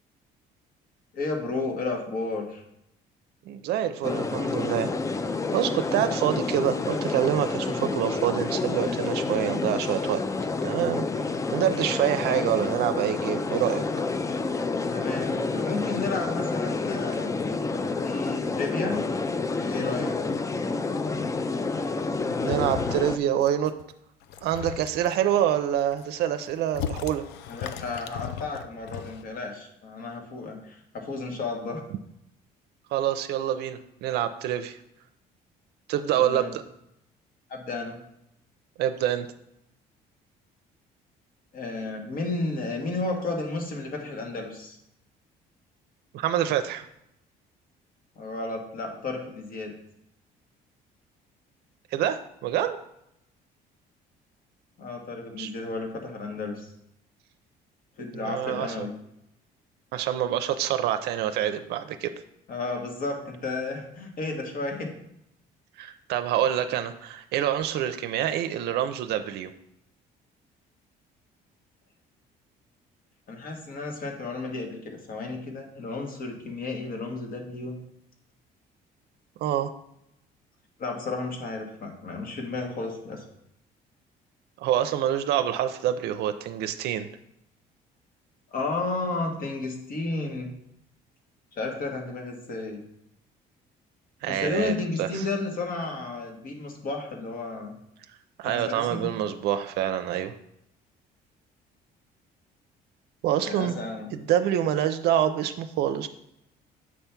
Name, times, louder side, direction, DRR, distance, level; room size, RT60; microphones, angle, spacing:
voice 1, 1.1-2.6 14.9-17.3 18.0-19.0 19.5-20.1 27.5-31.8 36.2-36.5 37.5-38.0 41.5-44.8 48.1-49.7 54.8-56.7 58.0-58.9 62.5-64.9 73.3-77.8 80.8-83.2 88.5-90.5 91.5-92.8 94.3-97.7 98.4-99.1 103.4-104.1, left 3 dB, 55° left, 2 dB, 1.5 m, -32 dB
voice 2, 3.5-4.9 5.5-10.2 10.6-11.1 11.5-13.8 22.3-23.8 24.4-27.2 32.9-34.8 35.9-36.6 38.8-39.3 46.1-46.9 51.9-52.8 55.4-55.5 58.1-58.9 59.9-62.1 65.8-69.5 79.4-79.7 84.6-87.1 94.2-95.3 98.4-100.3 103.2-103.7 104.1-106.1, right 10 dB, 75° right, 8 dB, 0.5 m, -26 dB
sound 1, 4.0-23.2, left 3 dB, 20° left, 0.4 m, -29 dB
sound 2, 22.4-23.2 23.4-23.8 24.2-25.2 25.7-29.2, left 8 dB, 85° left, 0.5 m, -36 dB
7.3 x 3.4 x 5.8 m, 0.79 s
cardioid pair, 110°, 17 cm